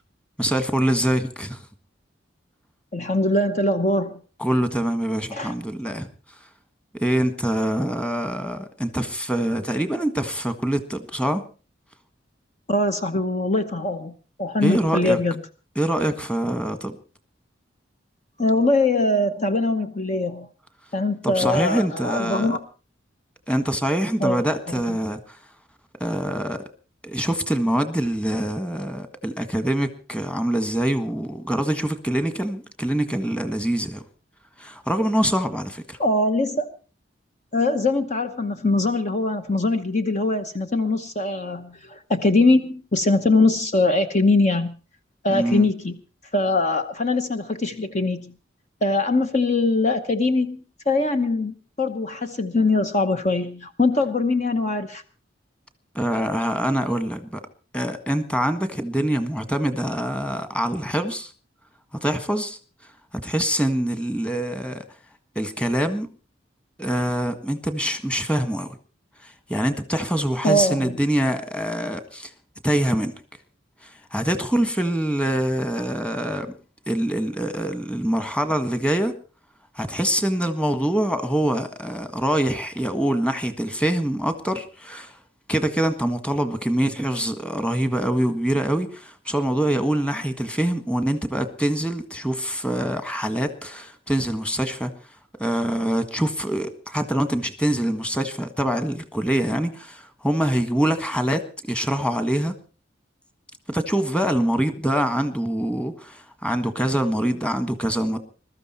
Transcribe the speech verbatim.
مساء الفل، ازيك؟ الحمد لله. انت إيه الاخبار؟ كله تمام يا باشا، الحمد لله. ايه انت انت في تقريبا انت في كلية طب، صح؟ اه يا صاحبي والله طه وحنا ايه الكليه رأيك بجد. ايه رأيك في طب؟ آه والله. آه، تعبان قوي من الكليه. يعني انت طب صحيح انت آه، اكبر م... انت صحيح انت اه بدأت آه، شفت المواد ال- الأكاديميك عاملة ازاي، وجربت تشوف الكلينيكال الكلينيكال لذيذ قوي، رغم ان هو صعب على فكرة. اه لسه. آه زي ما انت عارف انا في النظام اللي هو في النظام الجديد اللي هو سنتين ونص آه اكاديمي وسنتين ونص آه كلينيني يعني. آه مم. كلينيكي ف... فانا لسه ما دخلتش في الكلينيكي. آه اما في الاكاديمي فيعني برضه حاسس الدنيا صعبه شويه، وانت اكبر مني يعني وعارف. آه، انا اقول لك بقى، آه، انت عندك الدنيا معتمدة على الحفظ. هتحفظ، هتحس ان ال- آه، الكلام، آه، انت مش مش فاهمه قوي. يعني انت بتحفظ وحاسس ان اه الدنيا آه، تايهة منك. هتدخل في ال- آه، ال- ال- ال- المرحلة اللي جاية، هتحس ان الموضوع هو آه، رايح يقول ناحية الفهم اكتر. كده كده انت مطالب بكمية حفظ رهيبة قوي وكبيرة قوي، بس هو الموضوع يقول ناحية الفهم، وان انت بقى بتنزل تشوف آه، حالات، بتنزل مستشفى، آه، تشوف آه، حتى لو انت مش بتنزل المستشفى تبع الكلية يعني، هما هيجيبوا لك حالات يشرحوا عليها. فانت تشوف بقى المريض ده عنده عنده كذا، المريض ده عنده كذا.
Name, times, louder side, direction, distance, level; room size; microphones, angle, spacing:
voice 1, 0.4-1.7 4.4-6.1 6.9-11.4 14.6-15.2 15.7-17.0 21.2-22.6 23.5-25.4 26.0-26.6 27.0-34.0 34.6-36.0 45.3-45.7 55.9-57.4 57.7-61.3 61.9-62.6 63.1-64.8 65.3-66.1 66.8-68.7 69.2-72.3 72.6-73.1 73.8-76.5 76.9-79.2 79.7-85.2 85.5-94.9 95.4-102.5 103.7-108.2, right 1 dB, 5° left, 1.6 m, -24 dB
voice 2, 2.9-4.2 5.3-5.5 12.7-15.3 18.4-20.5 20.9-22.6 24.2-24.4 36.0-36.7 37.5-44.7 45.2-46.0 46.3-48.3 48.8-55.0 70.4-70.9, left 2 dB, 40° left, 1.0 m, -22 dB
21.5 x 13.5 x 4.3 m
head